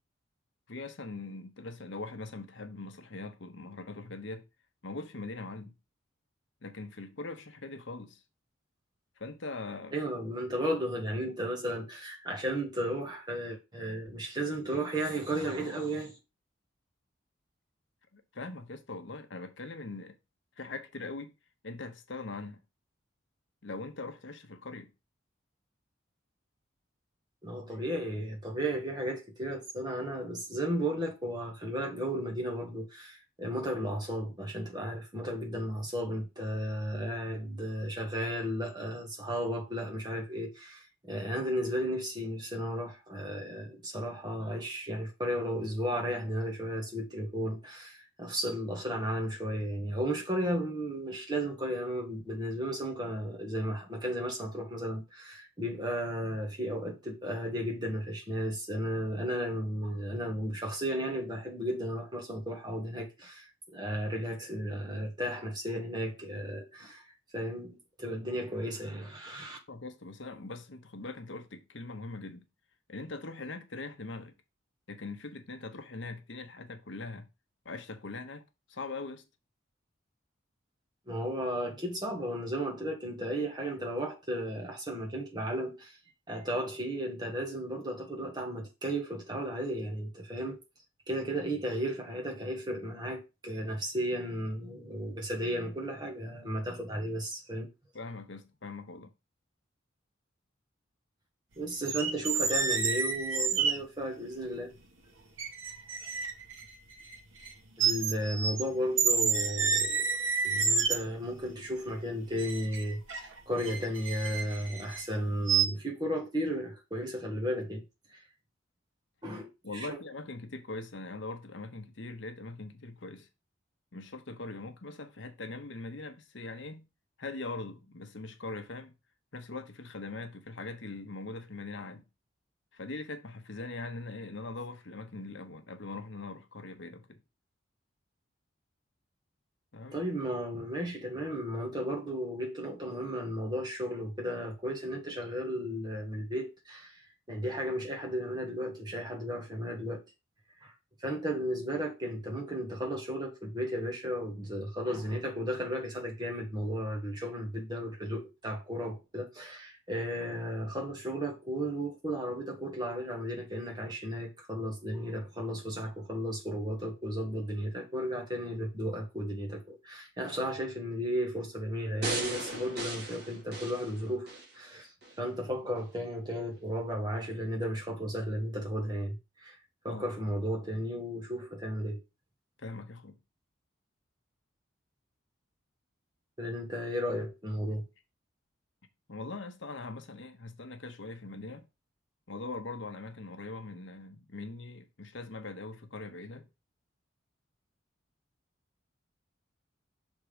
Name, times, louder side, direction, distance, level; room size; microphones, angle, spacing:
voice 1, 0.7-4.4 4.8-5.7 6.6-8.2 9.2-9.9 11.2-11.3 18.1-20.2 20.6-21.3 21.6-22.6 23.6-24.9 27.7-27.9 69.7-72.4 72.9-74.3 74.9-77.3 77.6-79.2 97.9-99.1 119.6-123.3 123.9-126.9 127.2-128.9 129.3-132.1 132.7-137.2 139.7-140.0 179.9-180.0 182.6-183.2 189.1-191.7 192.3-196.5, left 3 dB, 70° left, 0.9 m, -41 dB
voice 2, 9.9-16.2 27.4-67.0 67.3-69.6 81.1-86.0 86.3-90.6 91.1-97.7 101.6-104.7 107.8-110.2 110.4-117.8 119.2-120.0 139.9-150.0 150.6-150.7 151.0-174.3 174.5-174.9 175.2-179.6 179.8-182.0 186.4-187.8, equal, 20° right, 1.7 m, -34 dB
sound 1, 101.8-103.8 104.7-104.8 105.4-107.5 107.8-108.6 109.0-111.2 112.4-115.0 115.5-115.7, right 6 dB, 90° right, 1.3 m, -29 dB
sound 2, 172.0-174.5 175.0-175.1, right 2 dB, 55° right, 2.0 m, -36 dB
6.2 x 3.7 x 5.0 m
head